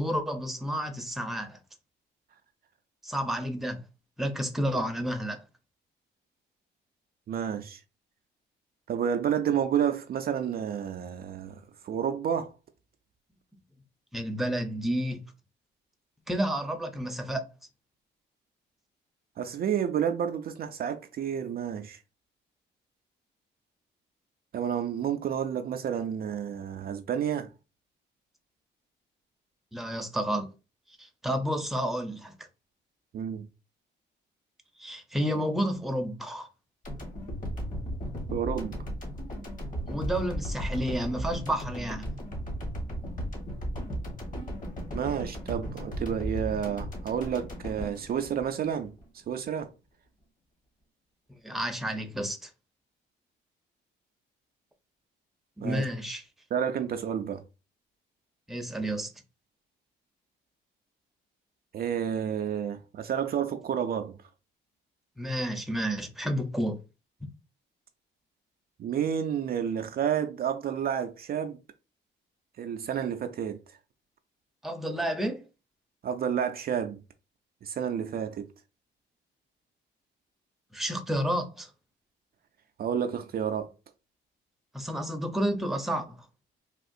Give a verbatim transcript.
مشهورة بصناعة الساعات. صعب عليك ده، ركز كده وعلى مهلك. ماشي. طب وهي البلد دي موجودة في مثلا آه، في أوروبا؟ البلد دي كده هقرب لك المسافات. أصل في بلاد برضو بتصنع ساعات كتير. ماشي. طب أنا ممكن أقول لك مثلا آه، أسبانيا. لا يا اسطى غلط. طب بص هقول لك، مم. هي موجودة في أوروبا في أوروبا. ودولة مش ساحلية، ما فيهاش بحر يعني. ماشي. طب تبقى هي، أقول لك آه، سويسرا مثلا، سويسرا. عاش عليك يا اسطى. ماشي. ماشي. سألك أنت سؤال بقى. اسأل يا اسطى. إيه، أسألك سؤال في الكورة برضه. ماشي ماشي، بحب الكورة. مين اللي خد أفضل لاعب شاب السنة اللي فاتت؟ أفضل لاعب إيه؟ أفضل لاعب شاب السنة اللي فاتت. مفيش اختيارات. هقول لك اختيارات. أصلا أصلا الكورة دي بتبقى صعبة.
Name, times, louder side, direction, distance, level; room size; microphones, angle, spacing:
voice 1, 0.0-1.6 3.0-3.8 4.2-5.4 14.1-15.2 16.3-17.4 29.7-30.5 31.0-32.3 34.8-36.5 39.9-42.1 51.4-52.5 55.6-56.2 58.5-59.1 65.2-66.8 74.6-75.4 80.7-81.7 84.7-86.2, equal, ahead, 0.6 m, -30 dB
voice 2, 7.3-7.8 8.9-12.5 19.4-22.0 24.5-27.5 33.1-33.5 38.3-38.8 44.9-48.9 49.3-49.7 55.6-55.8 56.5-57.4 61.7-64.1 68.8-71.6 72.6-73.6 76.0-77.0 77.6-78.5 82.8-83.7, right 8 dB, 50° right, 0.4 m, -30 dB
sound 1, 36.8-49.1, equal, 40° left, 1.3 m, -36 dB
3.5 x 2.4 x 2.5 m
cardioid pair, 90°, 20 cm